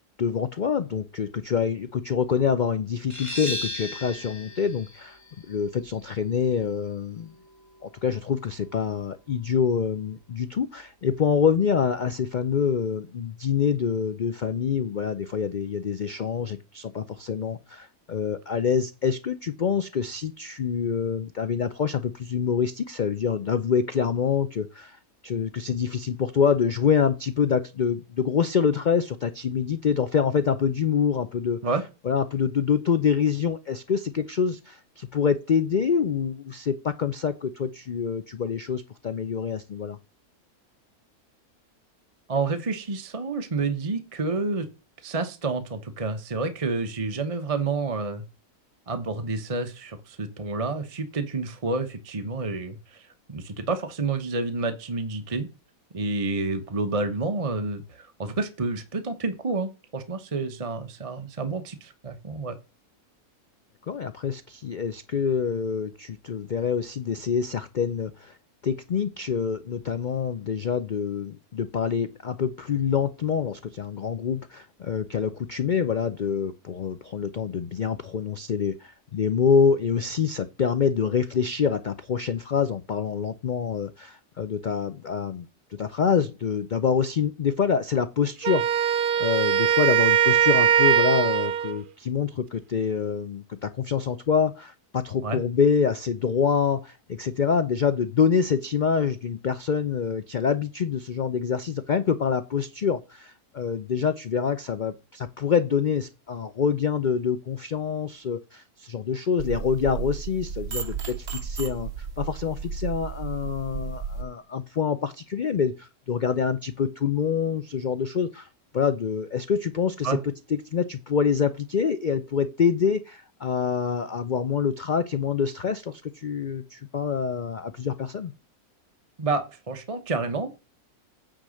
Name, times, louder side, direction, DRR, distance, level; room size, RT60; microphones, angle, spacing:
voice 1, 0.2-5.2 5.5-7.3 7.8-31.6 32.0-40.0 63.9-68.4 68.6-85.5 85.7-118.5 118.7-120.2 120.5-128.3, left 6 dB, 90° left, 11 dB, 0.4 m, -26 dB
sound 1, 3.1-8.5, left 1 dB, 10° left, 2.5 m, -37 dB
voice 2, 42.3-44.7 45.0-48.2 48.9-55.5 55.9-62.6 95.2-95.4 120.0-120.2 129.2-130.5, right 3 dB, 25° right, 7 dB, 0.9 m, -29 dB
Wind instrument woodwind instrument, 88.4-91.8, right 9 dB, 70° right, 0.4 m, -21 dB
sound 2, 109.4-114.2, right 6 dB, 50° right, 1.2 m, -33 dB
8.9 x 3.9 x 6.3 m, 0.29 s
omnidirectional pair, 1.6 m